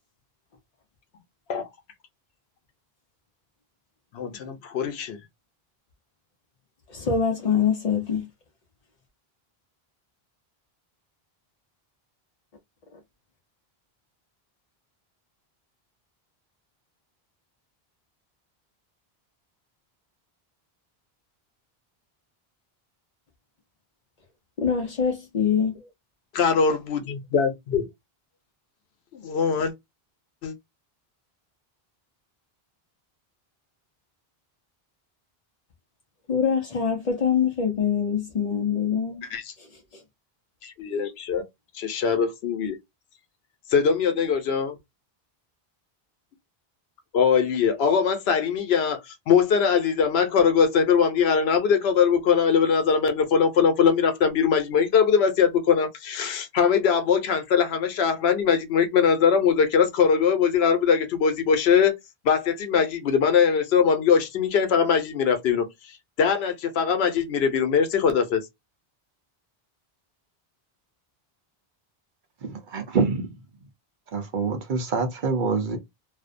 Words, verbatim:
هتلم پره که صحبت کنم صحبت می نقش هستی؟ قرار بود من بورخش حرفت هم میخوای بنویسی من بگم چیه میشه چه شب خوبیه صدا میاد نگار جان عالیه آقا من سری میگم محسن عزیزم من کاراگاه اسنایپر با هم دیگه قرار نبوده کاور بکنم الا به نظرم من فلان فلان فلان میرفتم بیرون مجید مایک قرار بوده وصیت بکنم همه دعوا کنسل همه شهروندی مجید مایک به نظرم مذاکره از کاراگاه بازی قرار بوده اگه تو بازی باشه وصیتش مجید بوده من امیرسا با هم دیگه آشتی میکنیم فقط مجید میرفته بیرون در نتیجه فقط مجید میره بیرون مرسی خدافظ تفاوت سطح بازی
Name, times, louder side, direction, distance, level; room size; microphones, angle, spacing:
voice 1, 4.1-5.2 26.3-27.9 29.1-29.7 30.4-30.5 39.2-39.5 40.6-41.4 41.7-42.8 43.7-44.8 47.1-62.0 62.2-65.7 66.2-68.4, left 6 dB, 85° left, 0.9 m, -21 dB
voice 2, 6.9-8.3 24.6-25.7 36.3-39.2, left 7 dB, 50° left, 0.5 m, -24 dB
voice 3, 72.4-73.3 74.1-75.8, right 4 dB, 55° right, 0.8 m, -26 dB
2.5 x 2.1 x 2.5 m
omnidirectional pair, 1.0 m